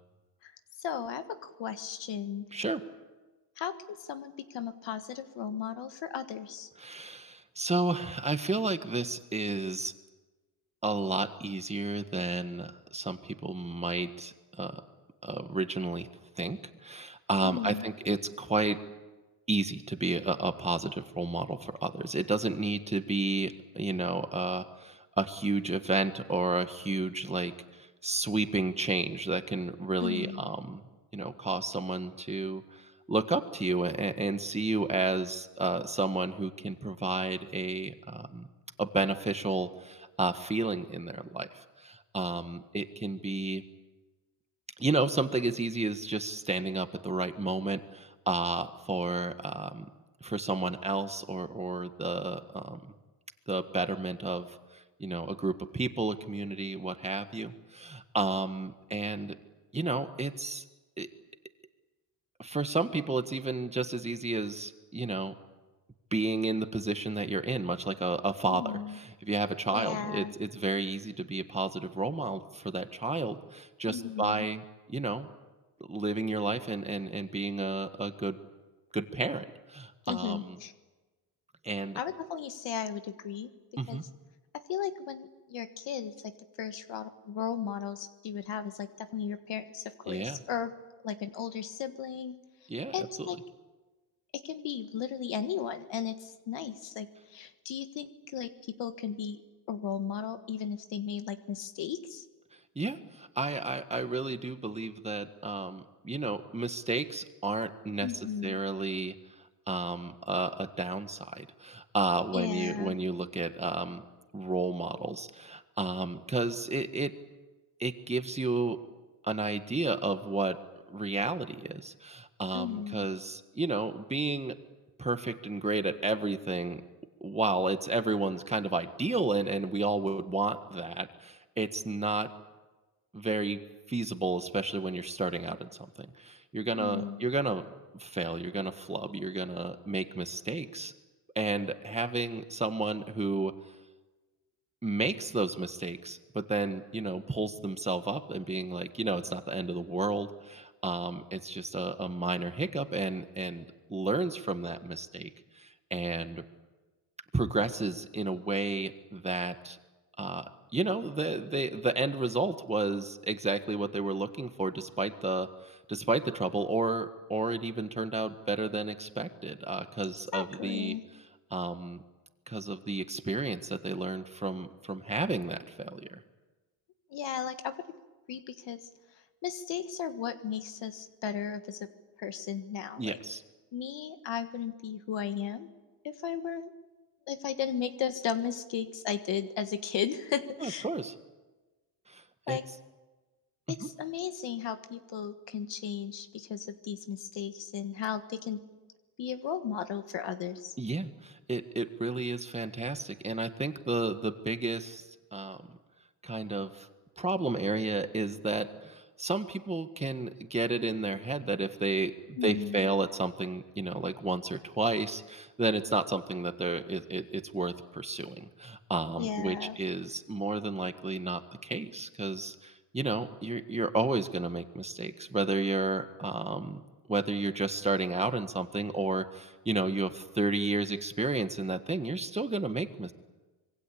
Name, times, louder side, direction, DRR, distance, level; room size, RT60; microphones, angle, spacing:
voice 1, 0.8-2.5 3.6-6.7 17.4-17.9 30.0-30.5 68.5-69.0 69.7-70.3 73.9-74.5 80.0-80.7 81.9-83.5 83.9-84.0 84.7-86.3 86.6-90.7 91.0-92.3 92.9-93.4 94.4-98.5 98.8-99.4 99.7-102.2 108.0-108.6 112.3-113.0 122.5-123.1 136.7-137.2 170.3-171.0 177.1-177.7 178.3-178.8 179.4-181.9 182.2-183.2 183.7-185.7 186.0-186.7 187.3-190.9 192.5-192.6 193.7-198.6 199.2-200.7 212.4-212.9 219.2-219.8, left 9 dB, 75° left, 9 dB, 1.7 m, -35 dB
voice 2, 6.8-9.9 10.8-14.8 15.2-16.1 16.4-18.8 19.5-30.8 31.1-38.5 38.8-43.6 44.8-49.9 50.2-52.8 53.5-59.3 59.7-60.6 61.0-61.1 62.4-65.3 66.1-74.6 74.9-75.3 75.9-78.4 78.9-80.6 81.6-82.0 83.8-84.0 90.1-90.4 92.7-93.3 102.7-108.1 108.4-109.1 109.7-114.0 114.3-117.1 117.8-118.8 119.2-120.6 120.9-124.5 125.0-126.8 127.2-132.3 133.1-133.6 133.9-137.7 137.9-140.9 141.3-143.5 144.8-153.6 153.9-155.3 155.6-156.4 157.3-159.8 160.2-170.9 171.5-172.0 172.5-176.2 183.0-183.4 190.6-191.1 192.1-192.6 193.8-193.9 200.8-205.8 206.2-206.9 207.2-226.8 227.1-233.1, right 3 dB, 15° right, 9 dB, 1.5 m, -32 dB
25.5 x 22.5 x 8.6 m, 1.2 s
cardioid pair, 110°, 44 cm